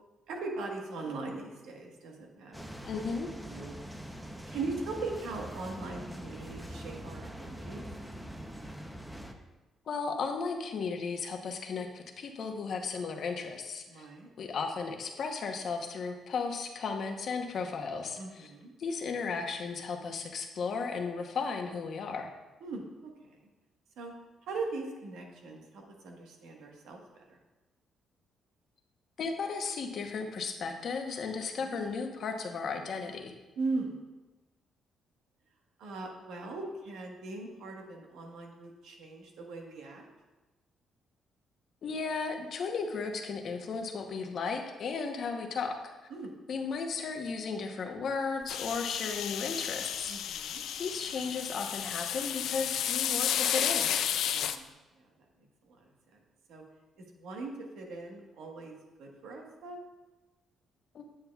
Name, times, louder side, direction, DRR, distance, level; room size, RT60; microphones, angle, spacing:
voice 1, 0.3-2.8 3.5-3.8 4.5-7.8 13.9-14.3 18.2-18.7 22.6-23.1 23.4-23.5 24.0-24.1 24.4-27.0 27.3-27.4 31.6-31.8 33.6-34.0 35.8-40.1 46.1-46.3 50.1-50.6 54.3-54.7 54.9-55.0 55.6-56.2 56.5-56.6 57.0-59.8, right 3 dB, 85° right, 1 dB, 1.3 m, -40 dB
sound 1, 2.5-9.3, equal, ahead, 0.7 m, -43 dB
voice 2, 2.8-3.3 9.9-14.1 14.4-18.5 18.8-22.3 29.2-33.3 41.8-45.9 46.5-50.2 50.8-54.0 60.9-61.0, left 5 dB, 60° left, 5 dB, 0.9 m, -35 dB
sound 2, 48.5-54.6, left 9 dB, 80° left, 0.3 m, -32 dB
8.9 x 7.5 x 2.3 m, 1.1 s
cardioid pair, 90°, 0 cm